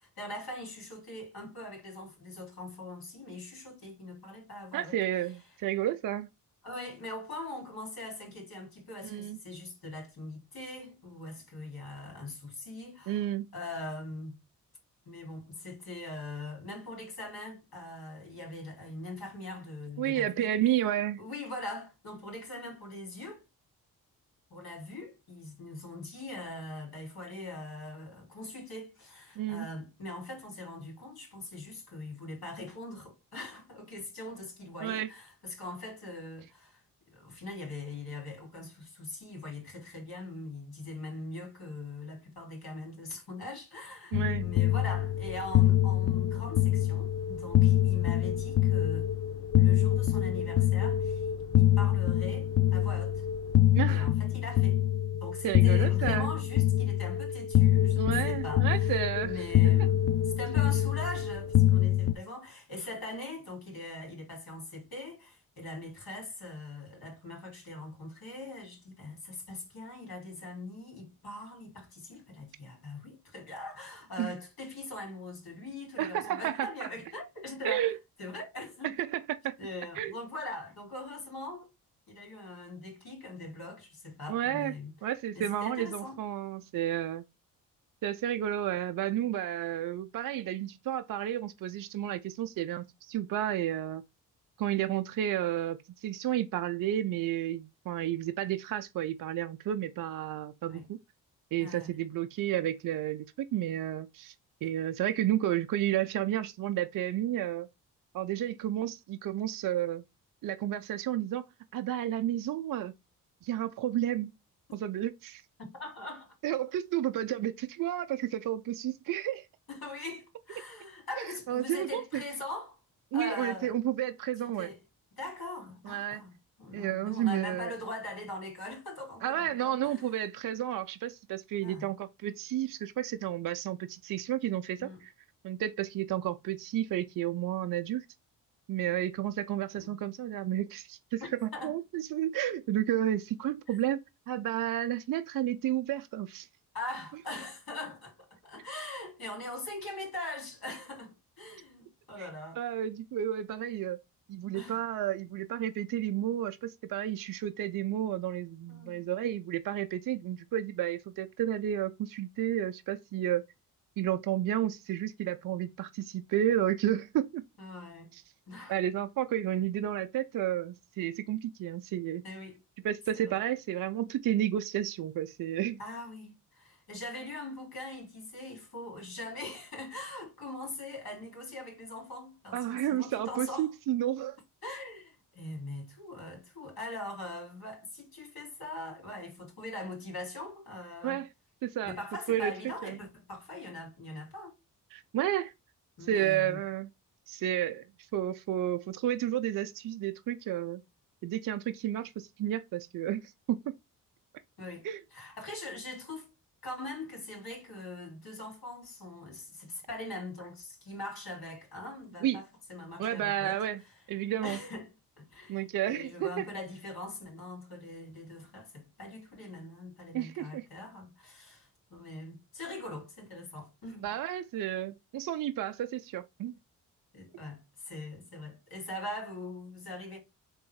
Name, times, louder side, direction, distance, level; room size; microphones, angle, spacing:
voice 1, 0.0-5.0 6.6-13.2 13.5-14.4 15.1-20.6 21.2-23.4 24.5-36.8 37.1-49.1 49.6-51.3 51.6-53.2 53.9-54.8 55.2-58.9 59.2-60.0 60.3-77.9 78.2-79.0 79.6-81.7 82.1-84.9 85.3-86.2 100.7-100.9 101.6-101.9 115.6-116.3 119.7-122.8 123.1-123.7 124.6-124.8 125.2-130.1 131.6-131.9 134.8-135.0 139.8-139.9 141.2-141.8 146.7-152.6 154.5-154.8 158.7-159.1 167.6-168.1 168.5-168.8 172.2-172.6 173.1-173.4 175.8-183.7 184.6-191.2 191.8-194.5 196.0-196.6 204.6-206.3 206.6-213.6 214.4-224.1 227.1-230.2, left 2 dB, 55° left, 2.5 m, -42 dB
voice 2, 4.7-6.3 9.0-9.4 13.1-13.5 20.0-21.2 29.4-29.7 34.8-35.1 44.1-44.5 53.7-54.1 55.4-56.3 58.0-59.5 74.2-74.3 76.0-76.7 77.6-78.0 79.0-79.6 80.0-80.1 84.3-84.7 85.0-87.2 88.0-94.0 94.6-101.0 101.5-104.3 104.6-107.7 108.1-110.0 110.4-111.4 111.7-112.9 113.4-114.3 114.7-115.4 116.4-119.5 121.5-122.2 123.1-124.7 125.8-126.2 126.7-127.7 129.2-135.1 135.4-138.1 138.7-146.5 152.2-152.3 152.6-154.0 154.3-163.4 164.0-167.4 168.1-168.2 168.7-172.2 172.8-175.8 182.5-184.4 191.0-191.3 191.6-192.0 192.3-192.5 192.8-193.0 194.9-195.5 196.1-196.9 197.3-197.9 198.1-200.8 201.2-203.7 204.8-205.0 212.2-212.4 213.0-213.8 214.1-214.6 215.5-216.5 220.1-220.6 224.0-226.5, right 12 dB, 50° right, 0.5 m, -31 dB
sound 1, 44.1-62.2, left 13 dB, 35° left, 0.4 m, -25 dB
3.5 x 2.7 x 4.6 m
hypercardioid pair, 40°, 43 cm